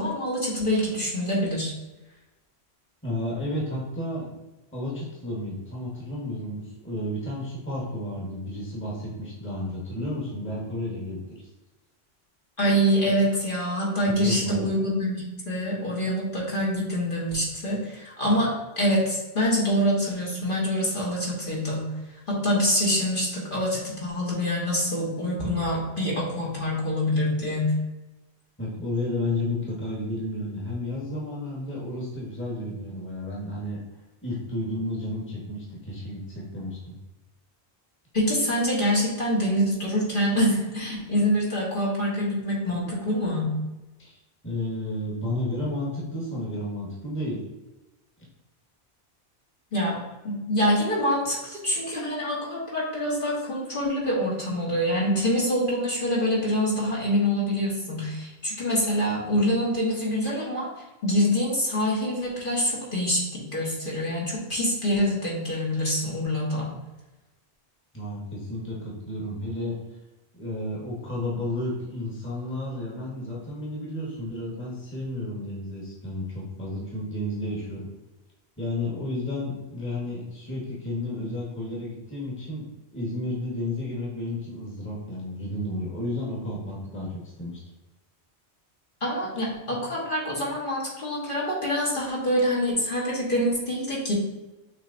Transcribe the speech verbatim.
Ama Alaçatı belki düşünülebilir. Aa, evet, hatta Alaçatı'da mıydı? Tam hatırlamıyorum. Ee, bir tane su parkı vardı. Birisi bahsetmişti daha önce. Hatırlıyor musun? Belki oraya da gidebiliriz. Ay evet ya, hatta Water girişte Park. uygun demişti. Oraya mutlaka gidin demişti. Ama evet, bence doğru hatırlıyorsun. Bence orası Alaçatı'ydı. Hatta biz şaşırmıştık. Alaçatı pahalı bir yer, nasıl uyguna bir aquapark olabilir diye. Bak, oraya da bence mutlaka gidelim yani. Hem yaz zamanı hem de orası da güzel görünüyordu baya. Ben hani ilk duyduğumda canım çekmişti. Keşke gitsek demiştim. Peki sence gerçekten deniz dururken İzmir'de aquaparka gitmek mantıklı mı? Ee, bana göre mantıklı, sana göre mantıklı değil. Ya ya yine mantıklı, çünkü hani aquapark biraz daha kontrollü bir ortam oluyor. Yani temiz olduğunda şöyle böyle biraz daha emin olabiliyorsun. Çünkü mesela Urla'nın denizi güzel ama girdiğin sahil ve plaj çok değişiklik gösteriyor. Yani çok pis bir yere de denk gelebilirsin Urla'da. Aa, kesinlikle katılıyorum. Hele e, o kalabalık insanlar, ya ben zaten, beni biliyorsun, biraz ben sevmiyorum denize eskiden çok fazla, çünkü denizde yaşıyorum. Yani o yüzden ve hani sürekli kendim özel koylara gittiğim için İzmir'de denize girmek benim için ızdırap, yani zulüm oluyor. O yüzden Aquapark'ı daha çok istemiştim. Ama ya, aquapark o zaman mantıklı olabilir ama biraz daha böyle hani sadece deniz değil de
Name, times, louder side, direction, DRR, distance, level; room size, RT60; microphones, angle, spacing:
voice 1, 0.0-1.7 12.6-21.9 22.3-27.7 38.1-43.5 49.7-50.0 50.2-60.7 61.0-66.7 89.0-94.1, equal, 55° left, -6 dB, 1.5 m, -25 dB
voice 2, 3.0-4.3 4.7-11.5 14.2-14.6 28.6-33.8 34.2-37.0 44.0-44.2 44.4-47.4 67.9-69.8 70.4-77.9 78.6-82.7 82.9-87.6, left 1 dB, 10° left, -5 dB, 1.1 m, -32 dB
6.6 x 3.2 x 2.5 m, 1.1 s
omnidirectional pair, 1.1 m